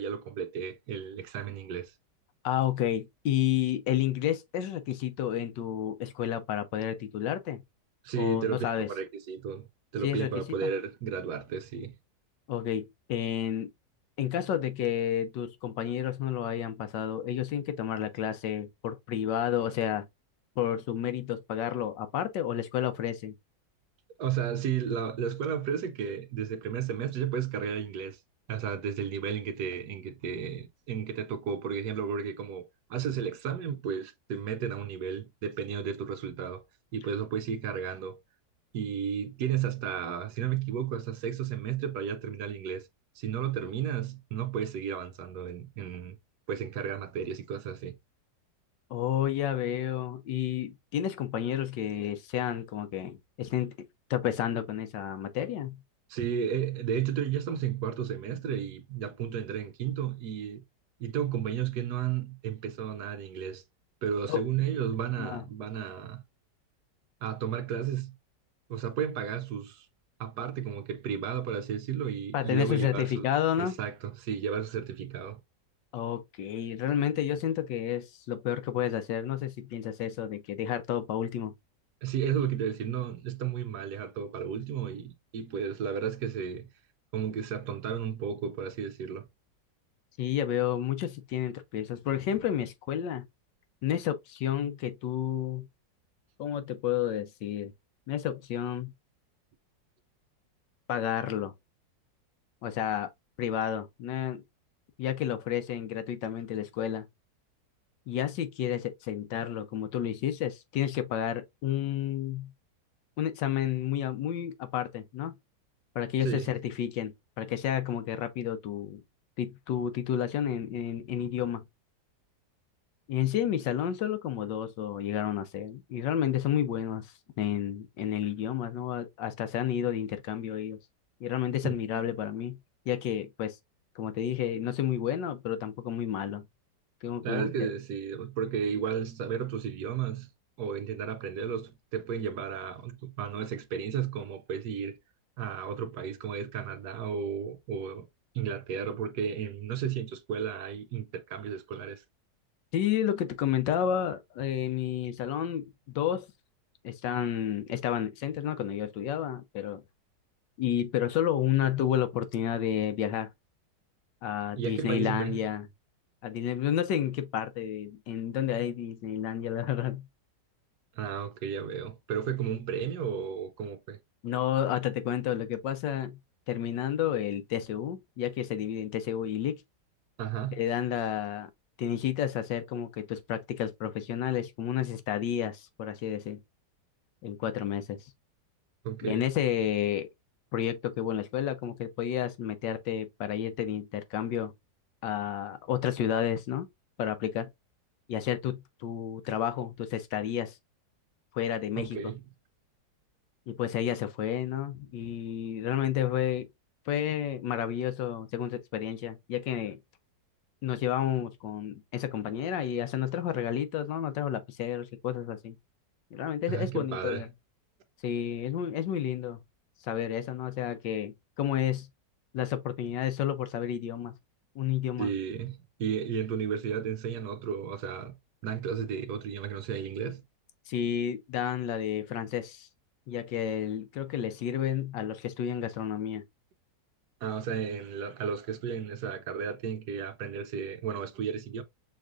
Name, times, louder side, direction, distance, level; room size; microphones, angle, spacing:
voice 1, 0.0-1.9 8.0-9.7 9.9-11.9 24.2-28.2 28.5-36.6 36.9-38.2 38.7-42.9 43.2-46.2 46.5-47.9 56.1-60.6 61.0-63.6 64.0-66.2 67.2-68.2 68.7-69.9 70.2-73.3 73.6-75.4 82.0-86.7 87.1-89.3 116.2-116.5 131.9-132.1 137.2-140.3 140.6-145.0 145.4-148.1 148.3-152.0 164.6-165.5 171.0-174.0 180.2-180.6 188.8-189.2 201.8-202.2 216.5-217.2 225.0-228.2 228.4-230.2 237.2-241.6, right 8 dB, 70° right, 1.1 m, -33 dB
voice 2, 2.4-7.6 8.2-8.9 10.0-10.7 12.5-13.7 14.2-20.1 20.6-23.3 48.9-55.8 64.3-64.4 65.2-65.4 72.3-73.8 75.9-81.5 90.2-93.3 93.8-95.7 96.4-97.7 98.1-98.9 100.9-101.5 102.6-103.1 103.4-104.4 105.0-107.1 108.1-112.5 113.2-115.3 115.9-119.0 119.4-121.6 123.1-127.1 127.4-130.8 131.2-132.6 132.9-133.6 134.0-136.4 137.0-137.5 152.7-155.7 155.9-156.3 156.8-159.8 160.6-163.3 164.2-165.7 166.2-170.0 174.2-176.2 176.5-179.6 180.6-181.5 181.8-186.4 187.2-188.0 189.0-190.1 190.5-194.5 195.0-196.7 197.0-197.5 198.1-200.6 201.3-202.1 203.5-206.5 206.9-209.8 210.6-215.6 216.1-217.3 218.0-219.4 219.9-221.9 222.3-224.1 224.5-225.1 230.7-232.7 233.1-236.2, left 10 dB, 85° left, 1.4 m, -31 dB
6.3 x 3.3 x 2.4 m
omnidirectional pair, 1.9 m